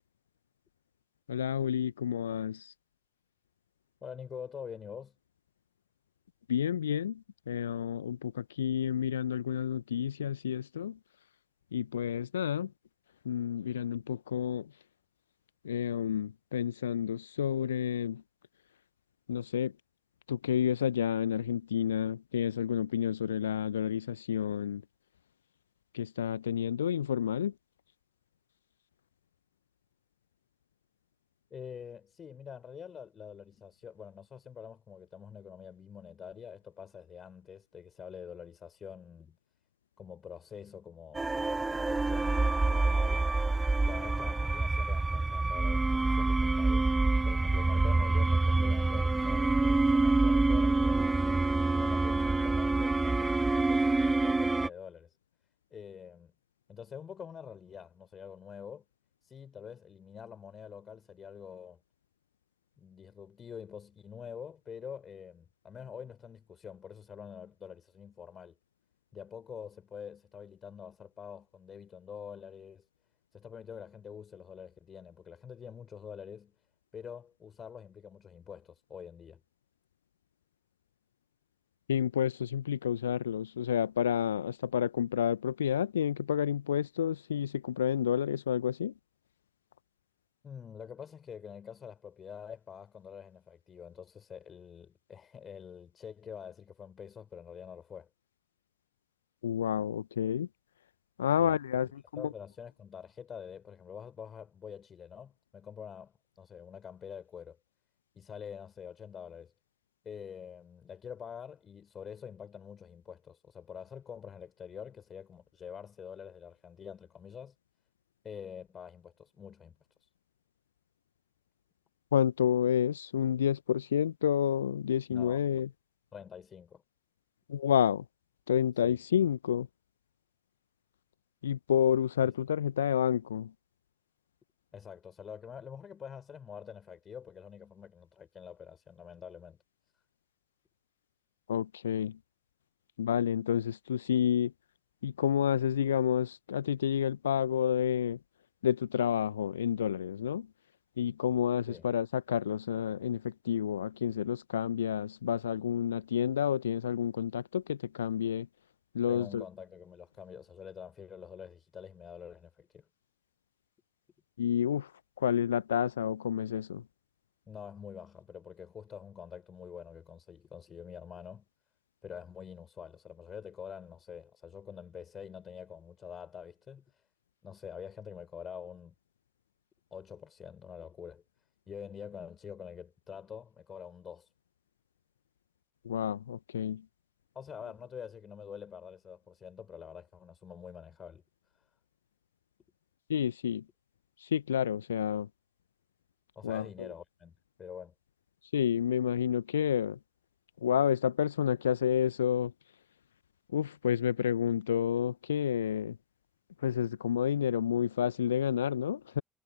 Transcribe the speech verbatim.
Hola Juli, ¿cómo vas? Hola Nico, ¿todo bien y vos? Bien, bien. Eh, un poco aquí mirando algunas noticias y esto. Y pues nada, mm, mirando un poco, eh, um, pensando sobre, no sé, tú que vives allá en Argentina, ¿tienes alguna opinión sobre la dolarización que está teniendo informal? Eh, sí, mira, en realidad la, la dolarización, bueno, nosotros siempre hablamos como que tenemos una economía bimonetaria, esto pasa desde antes de que se hable de dolarización como proceso, como, como cuestión real. La verdad es que en Argentina siempre hemos pensado en dólares, qué sé yo, que es un país, por ejemplo, el mercado inmobiliario es completamente dolarizado, se mantiene toda la globalización y uno piensa en cómo es que en Argentina hay pesos y no tenemos de dólares. Eh, entonces, un poco es una realidad, no sería algo nuevo. Sí, tal vez eliminar la moneda local sería algo disruptivo y, pos- y nuevo, pero eh, al menos hoy no está en discusión, por eso se habla de la dolarización informal. De a poco se puede, se está habilitando a hacer pagos con débito en dólares, se está permitiendo que la gente use los dólares que tiene, porque la gente tiene muchos dólares, pero usarlos implica muchos impuestos hoy en día. ¿Qué impuestos implica usarlos? O sea, para, hasta para comprar propiedad, ¿tienen que pagar impuestos si se compran en dólares o algo así? Mm, lo que pasa es que, que en el caso de las propiedades pagas con dólares en efectivo, entonces el, el cheque va a decir que fue en pesos, pero en realidad no lo fue. Wow, ok. Ah, Sí, vale, se hacen pueden hacer como... operaciones con tarjeta de, por ejemplo, vas, vas a- voy a Chile, ¿no? Me compro una, no sé, una campera de cuero y sale, no sé, ochenta dólares. Eh, la quiero pagar y sobre eso impactan muchos impuestos. O sea, por hacer compras en el exterior, que sería como llevarse dólares de la Argentina, entre comillas, eh, pagas impuestos, muchos impuestos. ¿Cuánto es? ¿Un diez por ciento? No, ¿diecinueve? treinta y cinco. Wow, treinta y Sí. cinco. Y por usar Sí, tu sí. tarjeta de banco. Exacto. O sea, lo que me- lo mejor que puedes hacer es moverte en efectivo porque es la única forma que no traqueen la operación, lamentablemente. Ok, vale, entonces tú sí. ¿Y cómo haces, digamos, a ti te llega el pago de, de tu trabajo en dólares, ¿no? ¿Y cómo haces Sí. para sacarlos ah, en efectivo? ¿A quién se los cambias? ¿Vas a alguna tienda o tienes algún contacto que te cambie Tengo los un dólares? contacto que me los cambia, o sea, yo le transfiero los dólares digitales y me da dólares en efectivo. Y, uff, ¿cuál es la tasa o cómo es eso? No es muy baja, pero porque justo es un contacto muy bueno que consegui- consiguió mi hermano, pero es muy inusual. O sea, la mayoría te cobran, no sé, o sea, yo cuando empecé y no tenía como mucha data, ¿viste? No sé, había gente que me cobraba un ocho por ciento, una locura. Y hoy en día con el chico con el que trato me cobra un dos. Wow, ok. O sea, a ver, no te voy a decir que no me duele perder ese dos por ciento, pero la verdad es que es una suma muy manejable. Sí, sí, sí, claro, o sea, O sea, es wow. dinero, obviamente, pero bueno. Sí, me imagino que, wow, esta persona que hace eso, uf, pues me pregunto que, pues es como dinero muy fácil de ganar, ¿no?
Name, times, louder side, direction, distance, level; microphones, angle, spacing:
voice 1, 1.3-2.7 6.5-11.0 11.7-12.7 13.2-14.7 15.6-18.2 19.3-19.7 20.3-24.8 25.9-27.5 81.9-88.9 99.4-100.5 101.2-102.3 122.1-125.7 127.5-128.0 128.5-129.7 131.4-133.5 141.5-142.2 143.0-144.5 145.0-148.2 148.6-150.5 151.0-158.5 158.9-159.4 164.4-164.9 165.2-166.8 185.8-186.8 193.1-193.6 194.2-195.3 196.4-196.7 198.5-200.0 200.6-202.5 203.5-206.0 206.6-209.2, left 9 dB, 80° left, 1.0 m, -30 dB
voice 2, 4.0-5.1 31.5-39.4 40.0-41.3 41.7-43.3 43.8-46.9 47.2-51.4 51.7-55.2 55.7-56.3 56.7-58.8 59.2-61.8 62.8-68.6 69.1-72.9 73.3-76.5 76.9-79.4 90.4-98.1 101.4-101.5 102.2-107.6 108.1-109.5 110.0-117.5 118.2-119.8 120.0-120.1 125.1-125.7 126.1-126.8 128.8-129.0 132.2-132.3 134.7-139.6 151.7-151.9 159.1-162.9 167.5-171.4 172.0-177.0 177.4-178.9 179.9-181.2 181.7-184.3 187.3-191.2 196.4-197.9, left 7 dB, 40° left, 4.4 m, -46 dB
sound 1, 41.1-54.7, right 3 dB, 15° right, 0.3 m, -27 dB
figure-of-eight pair, 55°, 0 cm